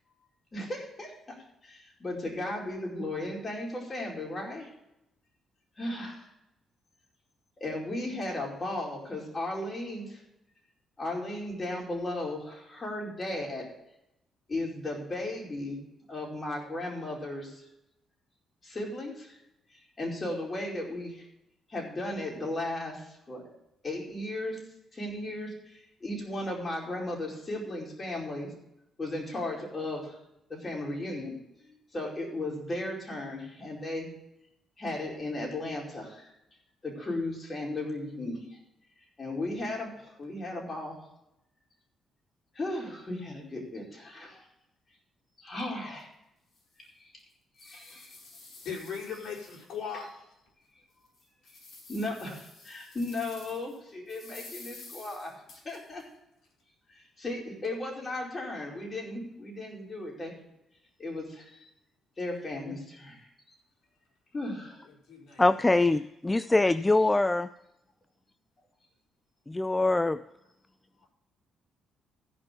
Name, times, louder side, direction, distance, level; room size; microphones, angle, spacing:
voice 1, 0.5-1.1 1.6-4.7 5.8-6.3 7.6-10.2 11.0-13.6 14.5-15.8 16.1-17.6 18.6-19.4 19.7-21.2 21.7-23.5 23.8-24.6 24.9-28.5 29.0-30.2 30.5-34.1 34.8-36.3 36.8-38.6 39.2-41.0 42.5-44.5 45.4-46.1 47.0-47.1 47.6-48.1 51.9-55.3 55.6-56.0 56.9-60.3 61.0-61.7 62.2-63.3 64.3-64.8, left 1 dB, 30° left, 4.8 m, -36 dB
sound 1, 45.9-46.0 46.6-46.7 47.2-50.0 50.5-50.6 51.1-53.8 54.1-56.0, left 3 dB, 55° left, 5.7 m, -50 dB
voice 2, 48.6-50.1 65.1-65.4, left 6 dB, 70° left, 4.8 m, -38 dB
voice 3, 65.4-67.5 69.5-70.2, left 2 dB, 15° left, 0.3 m, -24 dB
15.0 x 5.4 x 6.9 m
cardioid pair, 90°, 0 cm